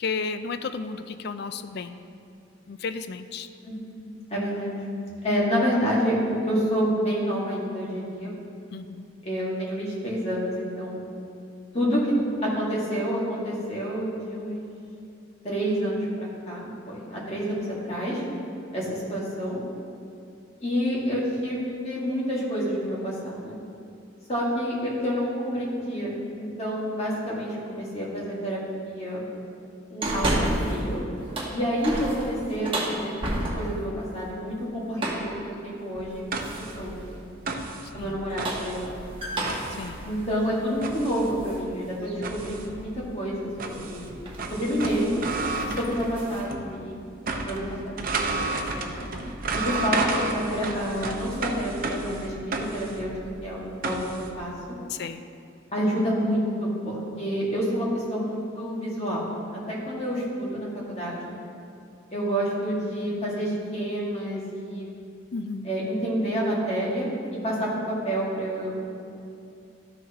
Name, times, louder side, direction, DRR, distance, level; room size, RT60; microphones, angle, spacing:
voice 1, 0.0-2.0 2.7-3.5 8.7-9.0 38.0-38.2 39.8-40.0 54.9-55.2 65.3-65.7, left 4 dB, 55° left, 10 dB, 0.4 m, -33 dB
voice 2, 3.6-4.0 4.3-4.7 5.2-8.3 9.2-11.1 11.7-12.1 12.4-14.6 15.4-18.2 18.7-19.6 20.6-23.6 24.3-29.2 29.9-31.0 31.5-35.3 35.6-36.5 36.8-37.0 37.9-39.0 40.0-44.2 44.5-45.2 45.6-47.0 47.4-48.5 48.7-49.1 49.5-53.1 53.4-54.5 55.7-59.3 59.7-61.2 62.1-64.9 65.6-68.7, equal, 30° left, -6 dB, 1.9 m, -28 dB
sound 1, 30.0-30.9 31.2-33.9 35.0-35.4 36.4-36.9 38.1-41.6 42.1-42.2 43.7-43.9 44.2-44.5 44.8-45.1 45.4-46.4, right 1 dB, 25° right, 1.2 m, -31 dB
sound 2, 36.0-46.7 47.0-54.4, right 3 dB, 45° right, 0.6 m, -32 dB
12.5 x 6.4 x 2.9 m, 2.6 s
head